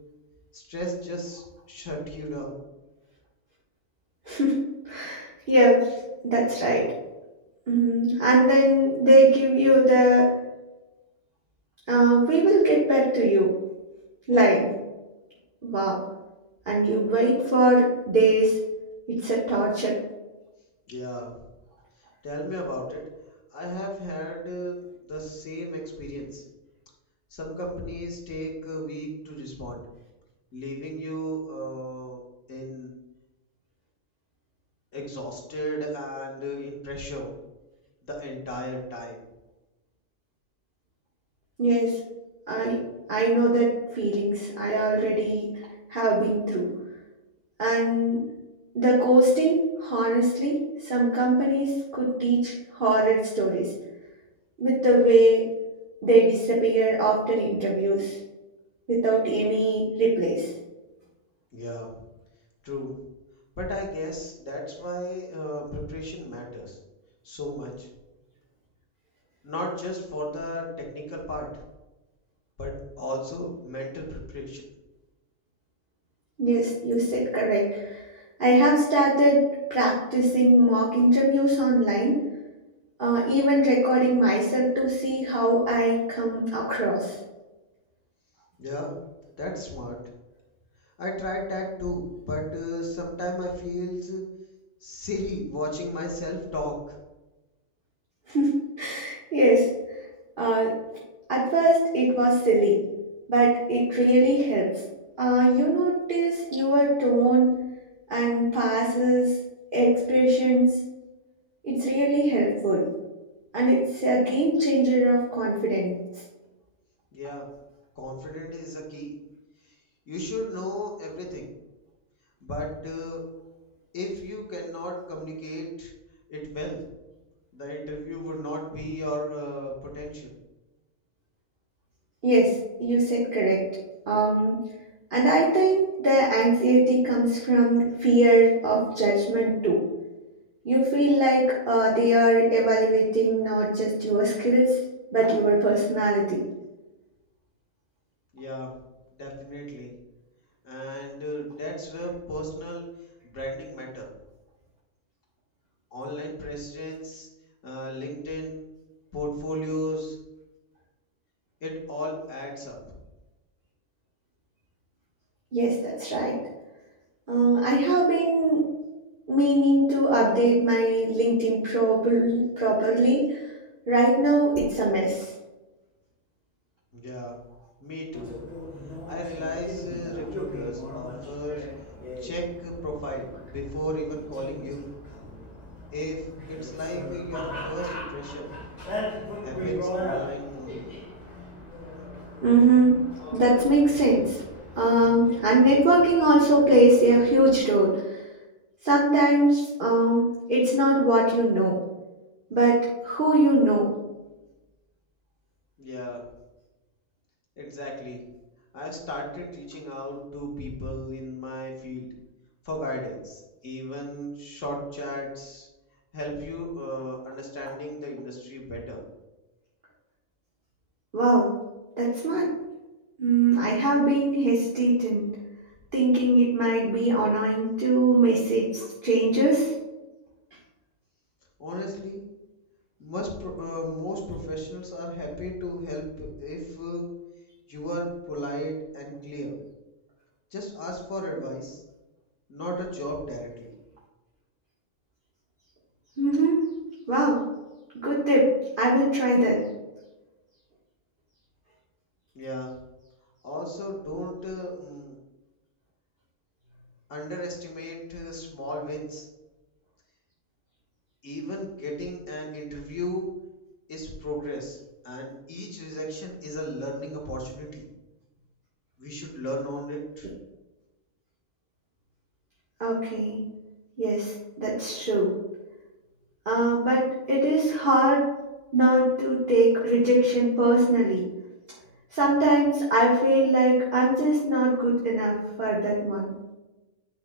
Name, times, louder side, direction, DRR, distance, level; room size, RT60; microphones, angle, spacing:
voice 1, 0.5-2.6 20.9-21.3 22.2-23.0 23.5-24.8 25.1-26.4 27.3-29.8 30.5-32.2 32.5-32.9 34.9-37.3 38.1-39.2 61.5-62.0 62.6-63.0 63.6-66.8 67.2-67.9 69.4-71.5 72.6-74.6 88.6-89.0 89.4-90.0 91.0-94.2 94.8-97.0 117.1-117.5 118.0-119.2 120.1-121.5 122.4-123.2 123.9-125.9 126.3-126.8 127.5-130.3 148.3-148.7 149.2-149.9 150.6-152.9 153.2-154.1 155.9-157.3 157.6-158.6 159.1-160.2 161.6-162.8 176.9-177.4 177.8-178.4 178.9-181.7 182.2-184.9 185.9-188.5 189.4-190.9 205.8-206.2 207.6-208.2 208.7-212.1 212.7-215.7 216.1-219.0 231.6-232.2 233.0-237.1 237.7-239.5 240.5-241.8 242.5-243.7 252.4-252.7 253.4-255.2 257.1-259.3 261.2-263.3 263.9-264.8 265.0-267.8 269.0-270.3, equal, 85° left, -1 dB, 2.0 m, -34 dB
voice 2, 4.2-4.6 4.8-5.9 6.2-6.9 7.7-10.3 11.9-13.5 14.3-14.7 15.6-16.0 16.7-18.6 19.1-20.0 41.6-42.0 42.5-42.8 43.1-45.5 45.9-46.7 47.6-48.2 48.7-53.7 54.6-55.5 56.0-58.2 58.9-60.5 76.4-78.0 78.4-79.4 79.7-82.2 83.0-87.1 98.3-99.7 100.4-100.8 101.3-102.8 103.3-104.8 105.2-107.6 108.1-109.4 109.7-110.8 111.6-112.9 113.5-115.9 132.2-133.6 134.1-134.6 135.1-139.8 140.6-144.8 145.1-146.4 165.5-166.4 167.3-168.6 169.3-173.4 173.9-175.3 192.4-193.0 193.3-194.4 194.8-198.3 198.8-201.8 202.5-203.9 221.1-221.5 222.0-222.5 223.2-225.3 225.9-229.7 246.2-246.6 247.1-247.4 248.0-248.5 248.8-249.6 272.8-273.4 274.0-275.3 276.4-278.3 278.7-281.2 282.1-286.3, right 1 dB, 45° right, -6 dB, 1.7 m, -21 dB
sound 1, 178.1-197.6, left 1 dB, 35° left, 1.6 m, -38 dB
9.1 x 6.1 x 2.3 m, 1.0 s
omnidirectional pair, 1.3 m